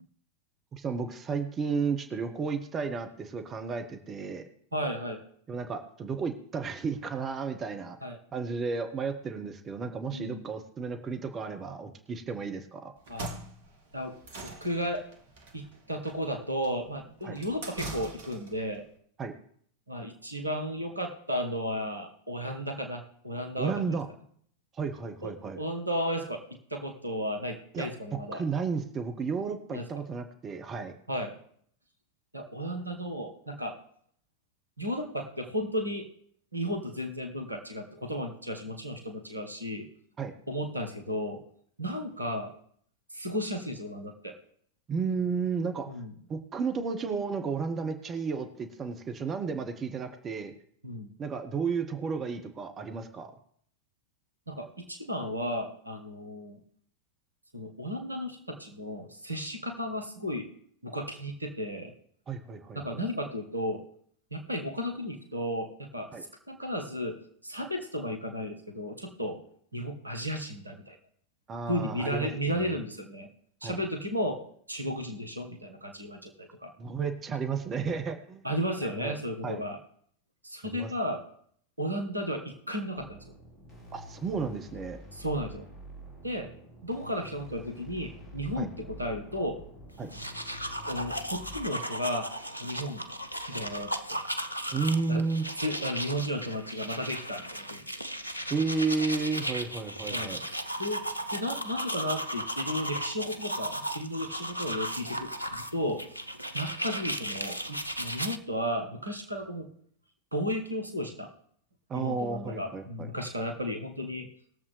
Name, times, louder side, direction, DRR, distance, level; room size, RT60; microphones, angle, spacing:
voice 1, 0.7-4.4 5.5-8.0 8.3-12.9 17.2-17.4 19.2-19.3 23.6-24.1 24.7-25.6 27.7-30.9 40.2-40.3 44.9-45.9 46.3-50.5 51.2-53.3 62.3-63.0 66.1-66.2 71.5-72.7 73.6-73.8 76.8-78.4 78.8-79.2 79.4-79.6 80.7-80.9 83.9-85.0 88.6-88.7 90.0-90.1 94.7-95.5 98.5-100.4 111.9-113.1, right 5 dB, 25° right, 6 dB, 1.1 m, -33 dB
voice 2, 4.7-5.2 8.0-8.2 10.1-10.4 13.1-13.3 13.9-14.2 14.4-15.0 15.5-18.8 19.9-23.7 25.2-28.4 29.7-29.8 31.1-31.4 32.3-33.8 34.8-36.1 36.5-39.9 40.5-41.4 41.8-42.5 43.1-44.3 45.9-46.1 50.8-51.1 54.5-56.6 57.5-60.5 60.8-61.9 62.7-63.8 64.3-66.1 66.5-69.4 69.7-71.0 71.7-73.3 73.6-74.4 74.7-76.7 78.4-79.8 80.4-81.2 81.8-83.2 85.1-85.7 86.2-86.5 86.8-89.6 90.9-92.3 92.6-93.0 93.4-94.2 95.1-95.2 95.6-97.8 100.1-100.4 100.8-101.1 101.3-106.3 106.5-109.7 110.3-111.3 111.9-114.3, equal, 85° right, 4 dB, 1.3 m, -34 dB
Library door, 13.0-18.6, right 3 dB, 55° right, 1.6 m, -43 dB
sound 1, 83.0-91.6, left 1 dB, 30° left, 3.7 m, -47 dB
teeth brusing, 90.0-108.4, equal, 90° left, 0.6 m, -36 dB
20.5 x 7.2 x 3.3 m, 0.63 s
figure-of-eight pair, 90°, 0 cm